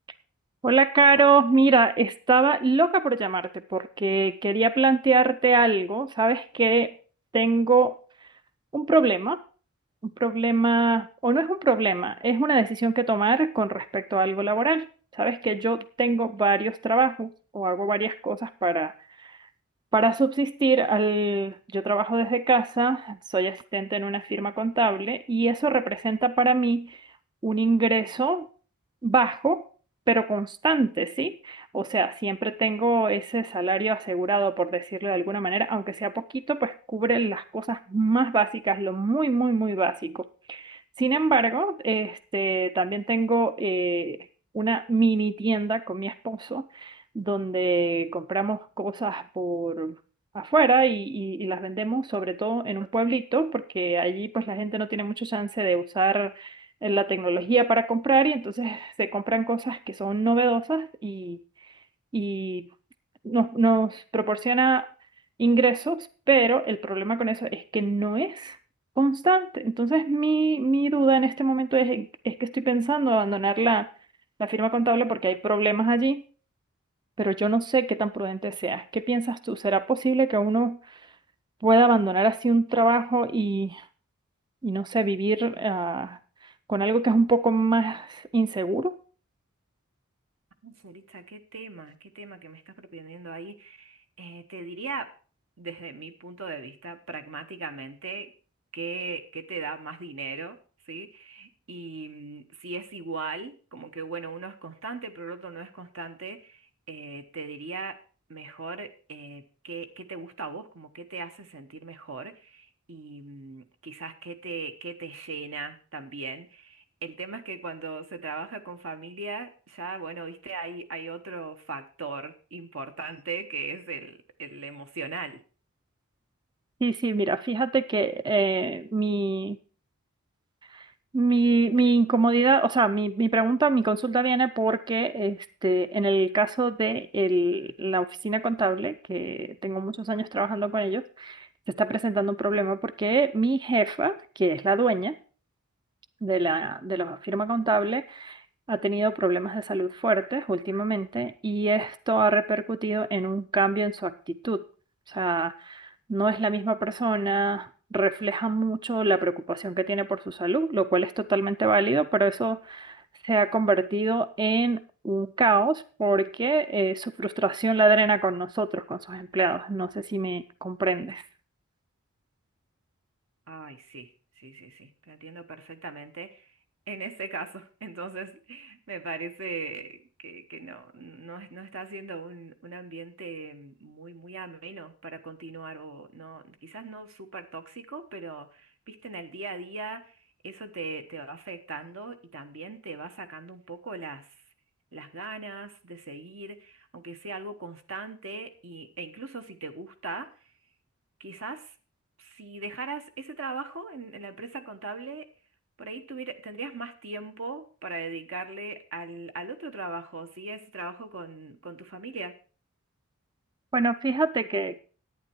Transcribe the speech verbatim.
Hola, Caro. Mira, estaba loca por llamarte porque quería plantearte algo. Sabes que tengo un problema, un problema, o no es un problema, es una decisión que tomar con respecto a algo laboral. Sabes que yo tengo varios trabajos o hago varias cosas para, para subsistir. Al, yo trabajo desde casa, soy asistente en una firma contable y eso representa para mí un ingreso bajo, pero constante, ¿sí? O sea, siempre tengo ese salario asegurado, por decirlo de alguna manera, aunque sea poquito, pues cubre las cosas más básicas, lo muy, muy, muy básico. Sin embargo, este, también tengo eh, una mini tienda con mi esposo donde compramos cosas por afuera y, y- y las vendemos sobre todo en un pueblito porque allí pues la gente no tiene mucho chance de usar eh, la tecnología para comprar y entonces se compran cosas que son novedosas y, y nos, nos proporciona ingresos, pero el problema con eso es que no es constante. Entonces, mi, mi duda en este momento es, es que estoy pensando abandonar la, la firma contable porque hay problemas allí, pero yo no sé qué tan prudente sea. ¿Qué piensas tú? ¿Será posible que uno pueda abandonar así un trabajo y, y no sé, vivir ah, con algo que es un poco más inseguro? Sarita, qué tema, qué tema que me estás proponiendo ahí. Eh, te diría, desde mi punto de vista, pragmáticamente, qué, qué te da más dinero, ¿sí? Y mm, si es igual, como que bueno, uno es constante, pero el otro no es constante, eh, te diría mejor eh, qué, qué te gusta a vos, como qué te hace sentir mejor y mm, quizás qué te, qué te llena también. El tema es que cuando se trabaja con familia, ya, bueno, viste, hay, hay otro factor importante que es el, el emocional. Sí, sí, mira, fíjate que eh, mi, Mi, mi incomodidad, o sea, mi, mi pregunta, mi consulta viene porque este, en el caso de el- la oficina contable, que tengo muchos años trabajando con ellos, se está presentando un problema porque mi jefa, que es la dueña de la, de la firma contable, ha tenido problemas de salud fuertes últimamente y esto ha repercutido en un cambio en su actitud. O sea, no es la misma persona, refleja mucho la preocupación que tiene por su salud, lo cual es totalmente válido, pero eso se ha convertido en un caos porque eh, su frustración la drena con nosotros, con sus empleados. No sé si me comprendes. Ay, sí, sí, sí, sí, te entiendo perfectamente en ese caso. Entonces, me parece que, que no, no, es- no está siendo un, un ambiente muy, muy ameno para continuar, o no, quizás no súper tóxico, pero viste, en el día a día eso te, te va afectando y también te va sacando un poco las, las ganas de seguir, aunque sea algo constante, y, e incluso si te gusta. Quizás si dejaras ese trabajo en, en la empresa contable, por ahí tuviera- tendrías más tiempo para dedicarle al, al otro trabajo, ¿sí? Ese trabajo con, con tu familia. Bueno, fíjate que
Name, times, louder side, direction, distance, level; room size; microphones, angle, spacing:
voice 1, 0.6-6.9 7.3-8.0 8.7-9.4 10.0-14.9 15.1-18.9 19.2-19.3 19.9-27.0 27.4-28.5 29.0-29.6 30.1-40.2 40.5-44.3 44.5-49.9 50.3-61.4 62.1-62.7 63.2-64.9 65.4-68.6 69.0-73.9 74.4-76.2 77.2-80.8 81.6-83.8 84.6-86.2 86.7-89.0 126.8-129.6 130.7-130.8 131.1-145.1 146.2-148.4 148.7-154.6 155.1-163.0 163.2-171.2 213.7-214.8, right 3 dB, 20° right, 0.4 m, -24 dB
voice 2, 90.6-95.1 95.6-98.3 98.7-100.6 100.9-106.6 106.9-108.0 108.3-125.4 173.5-174.1 174.4-176.5 176.9-179.9 180.2-190.1 190.4-194.3 194.9-200.3 201.2-201.7 202.2-205.2 205.8-212.3, right 4 dB, 60° right, 1.0 m, -38 dB
11.0 x 9.1 x 4.5 m
head